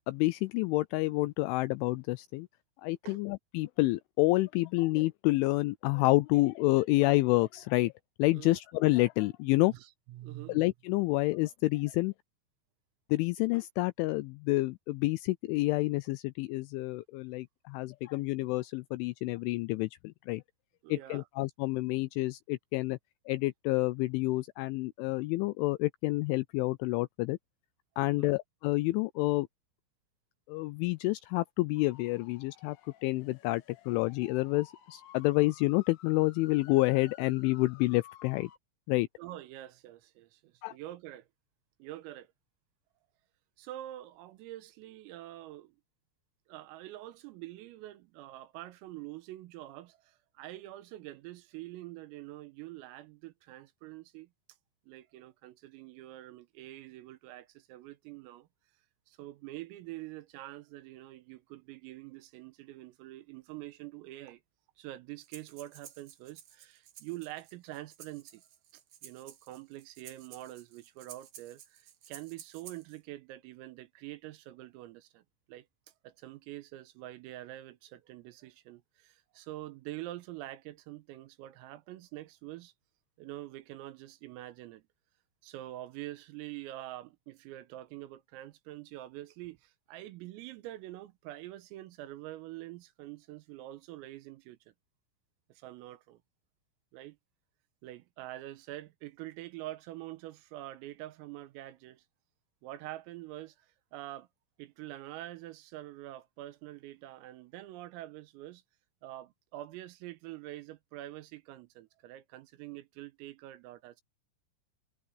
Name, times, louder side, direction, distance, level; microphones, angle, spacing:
voice 1, 0.1-2.5 2.8-7.9 8.2-9.7 10.5-12.1 13.1-20.4 20.9-23.0 23.3-27.4 28.0-29.5 30.5-32.8 33.0-38.5 38.9-39.1 40.6-40.7, left 21 dB, 85° left, 2.7 m, -29 dB
voice 2, 9.7-10.7 20.8-21.3 28.2-28.3 39.2-41.3 41.8-42.3 43.6-45.8 46.5-54.3 54.9-58.5 59.1-64.4 64.8-68.4 69.0-75.2 75.5-75.7 76.0-82.7 83.2-84.9 85.4-94.6 95.5-96.2 96.9-97.2 97.8-102.0 102.6-104.3 104.6-108.6 109.0-114.0, right 15 dB, 85° right, 3.8 m, -46 dB
sound 1, 31.8-38.6, left 10 dB, 65° left, 3.1 m, -56 dB
Breathing, 65.2-73.0, right 10 dB, 60° right, 2.7 m, -53 dB
omnidirectional pair, 6.0 m